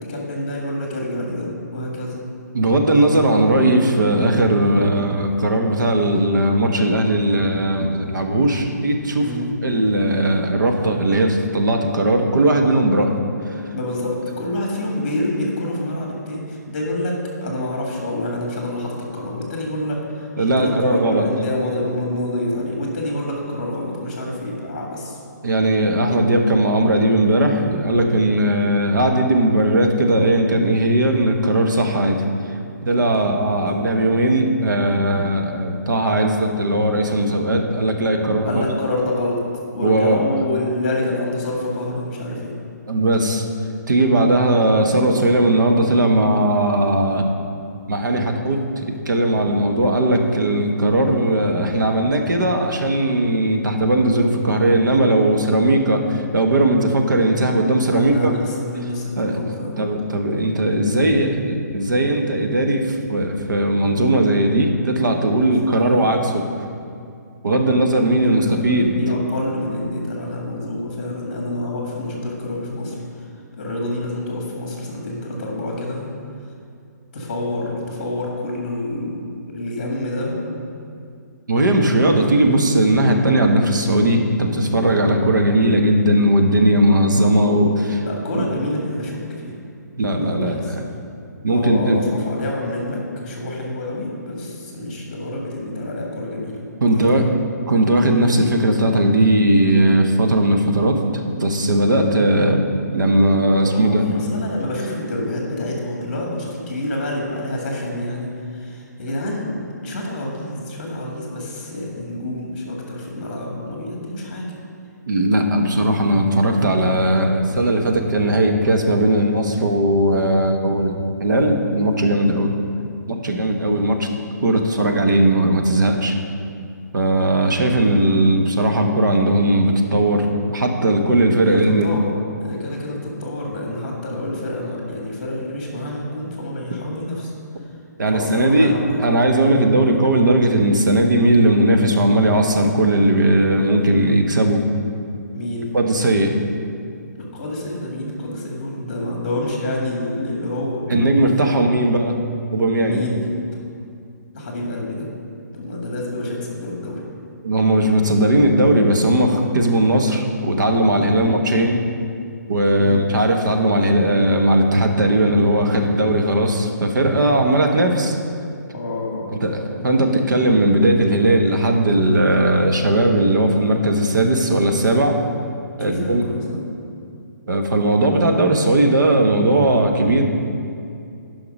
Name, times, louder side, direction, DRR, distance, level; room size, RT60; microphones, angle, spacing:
voice 1, 0.1-2.2 9.2-9.5 13.7-25.2 28.5-28.7 33.6-33.8 38.4-39.4 39.7-42.5 57.9-59.8 65.6-66.2 68.3-73.0 73.5-76.1 77.1-80.6 88.0-89.6 90.1-90.9 91.5-97.0 103.5-109.5 109.8-114.5 122.3-122.5 131.4-132.1 132.4-137.3 138.1-139.0 145.3-145.7 147.3-150.8 152.8-153.2 153.5-153.6 154.3-155.1 155.5-157.0 161.1-161.4 162.7-163.0 168.7-169.4 175.8-176.8, left 1 dB, 30° left, -1 dB, 1.7 m, -27 dB
voice 2, 2.5-9.3 9.6-13.1 13.5-13.6 20.4-21.3 25.4-32.2 32.8-38.6 39.8-40.2 42.9-43.4 43.9-47.2 47.9-48.6 49.0-58.3 59.2-66.5 67.4-69.0 81.5-88.0 88.4-88.5 90.0-90.8 91.4-92.0 96.8-97.2 97.7-101.0 101.3-102.7 102.9-104.2 115.1-122.5 123.1-124.1 124.4-126.2 126.9-131.9 138.0-138.7 139.0-144.6 145.7-146.3 150.9-152.1 152.5-153.0 157.4-161.8 162.5-168.1 169.4-175.1 175.8-176.3 177.5-180.2, right 1 dB, 80° right, 3 dB, 1.2 m, -18 dB
10.0 x 5.8 x 5.4 m, 2.4 s
hypercardioid pair, 180°, 10 cm